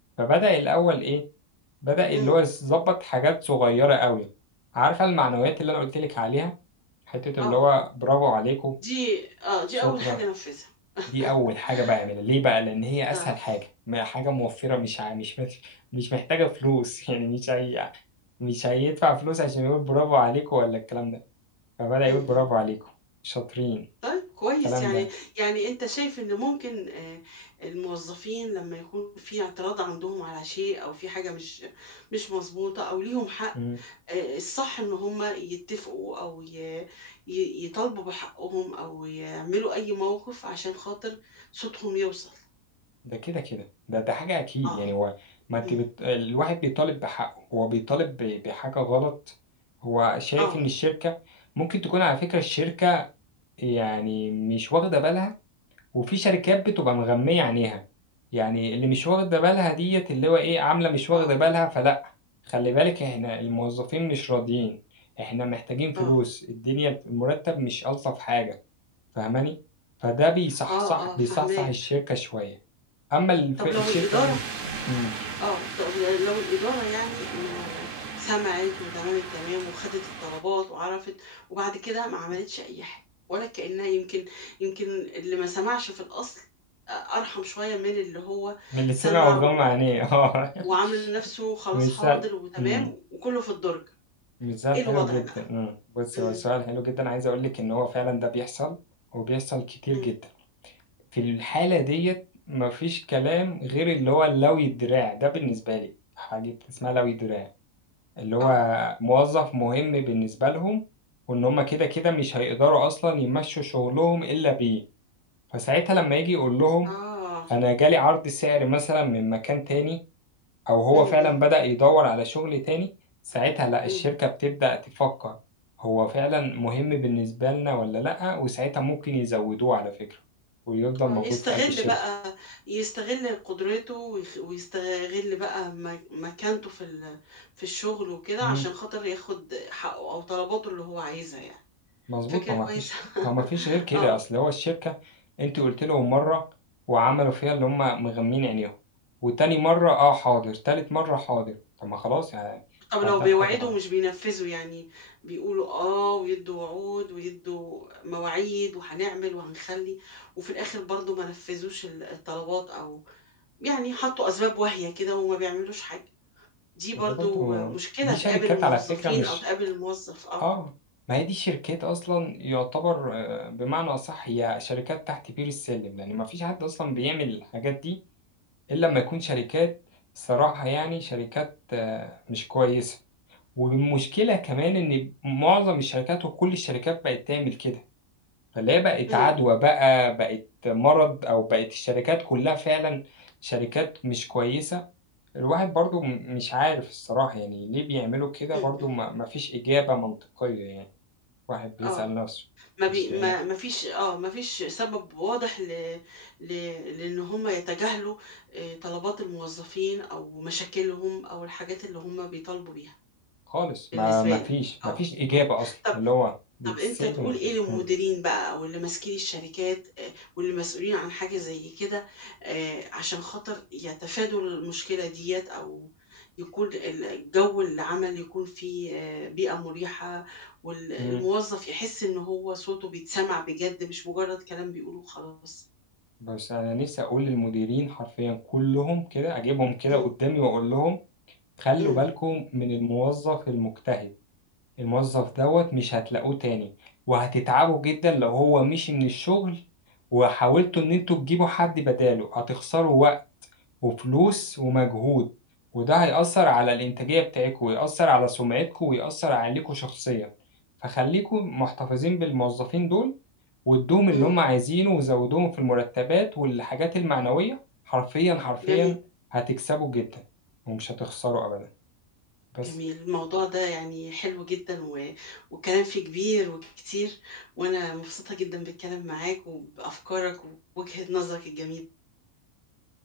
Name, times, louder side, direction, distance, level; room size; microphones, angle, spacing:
voice 1, 0.2-1.2 1.8-4.3 4.7-6.5 7.1-8.7 9.8-10.2 11.1-13.6 13.9-17.9 18.4-21.2 21.8-22.8 23.2-23.8 24.6-25.0 33.6-33.8 43.0-43.6 43.9-45.1 45.5-49.1 49.8-51.1 51.6-53.0 53.6-55.3 55.9-57.8 58.3-61.9 62.5-64.8 65.2-68.5 69.1-69.5 70.0-72.6 73.1-74.4 74.9-75.3 88.7-90.7 91.7-92.2 92.6-92.9 94.4-95.2 95.5-98.8 99.1-100.1 101.1-102.2 102.5-105.9 106.2-106.5 106.8-107.5 108.2-110.8 111.3-114.8 115.5-116.9 117.5-120.0 120.7-122.9 123.3-125.4 125.8-129.9 130.7-131.8 138.4-138.6 142.1-142.9 143.2-144.9 145.4-146.5 146.9-148.7 149.2-151.5 151.8-152.6 153.0-153.3 153.6-153.7 167.2-167.7 168.0-168.8 169.0-169.4 170.4-170.7 171.1-178.0 178.7-179.7 180.2-183.0 183.6-187.8 188.5-190.4 190.6-194.8 195.3-200.8 201.5-202.4 202.9-203.3 213.5-216.3 216.6-216.7 217.0-217.3 217.7-217.8 231.0-231.2 236.2-241.0 241.6-244.1 244.8-246.7 247.1-249.6 250.1-253.2 253.8-255.3 255.7-260.3 260.8-263.1 263.7-267.6 267.9-268.9 269.3-270.2 270.7-271.7 272.5-272.8, left 2 dB, 20° left, 1.0 m, -24 dB
voice 2, 8.8-10.7 11.0-11.3 11.6-12.0 13.1-13.5 22.0-22.4 24.0-42.4 44.6-44.9 45.6-45.8 50.4-50.6 61.1-61.3 66.0-66.1 70.7-71.7 73.6-74.4 75.4-83.0 83.3-86.4 86.9-89.7 90.6-93.8 94.7-95.4 96.1-96.4 99.9-100.1 108.4-108.6 116.8-117.5 120.9-121.3 123.8-124.0 131.0-141.6 142.3-144.2 152.9-163.2 163.6-166.0 166.4-166.5 166.8-170.5 189.1-189.3 198.5-198.9 201.8-202.1 202.6-212.9 213.9-214.5 214.8-215.0 215.3-215.9 216.7-235.6 239.9-240.1 241.8-242.0 264.1-264.4 268.6-268.9 272.6-281.8, left 2 dB, 85° left, 2.7 m, -30 dB
sound 1, 73.7-80.4, right 5 dB, 70° right, 1.5 m, -36 dB
6.5 x 4.9 x 3.3 m
omnidirectional pair, 1.4 m